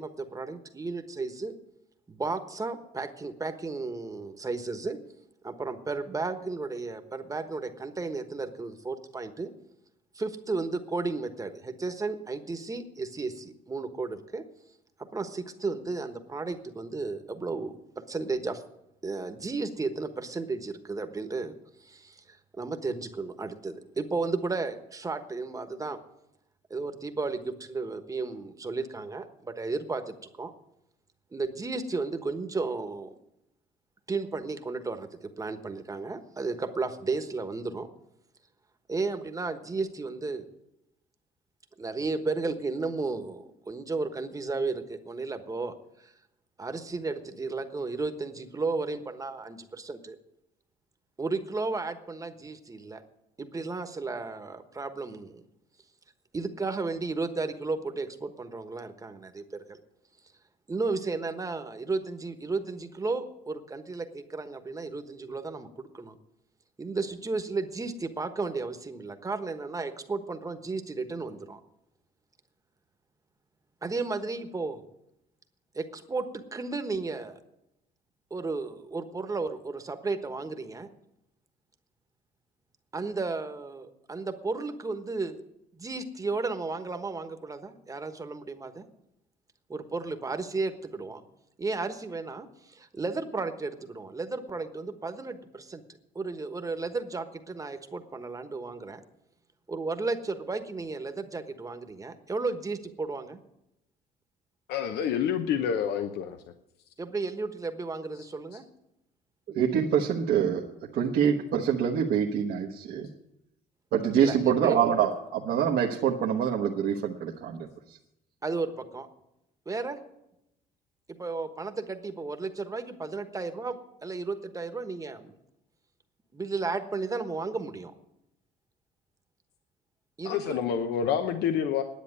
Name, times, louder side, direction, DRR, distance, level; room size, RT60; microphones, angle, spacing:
voice 1, 0.0-1.6 2.1-5.0 5.4-9.5 10.1-14.4 15.0-18.6 19.0-21.5 21.8-26.0 26.7-30.5 31.3-33.1 34.1-37.9 38.9-40.5 41.8-46.1 46.6-50.2 51.2-53.0 53.4-55.4 56.3-59.8 60.7-66.2 66.8-71.6 73.8-74.8 75.7-77.4 78.3-80.9 82.9-85.4 85.8-88.9 89.7-91.2 91.6-95.8 96.1-99.0 99.7-103.4 107.0-108.6 114.2-114.8 118.4-119.1 119.7-120.0 121.1-125.3 126.3-127.9 130.2-130.6, right 3 dB, 20° right, 8 dB, 1.2 m, -34 dB
voice 2, 104.7-106.4 130.2-131.8, left 8 dB, 75° left, 7 dB, 0.9 m, -28 dB
voice 3, 109.5-110.6 110.9-113.1 113.9-117.7, right 8 dB, 70° right, 0 dB, 1.2 m, -25 dB
10.5 x 8.4 x 9.6 m, 0.86 s
cardioid pair, 110°, 17 cm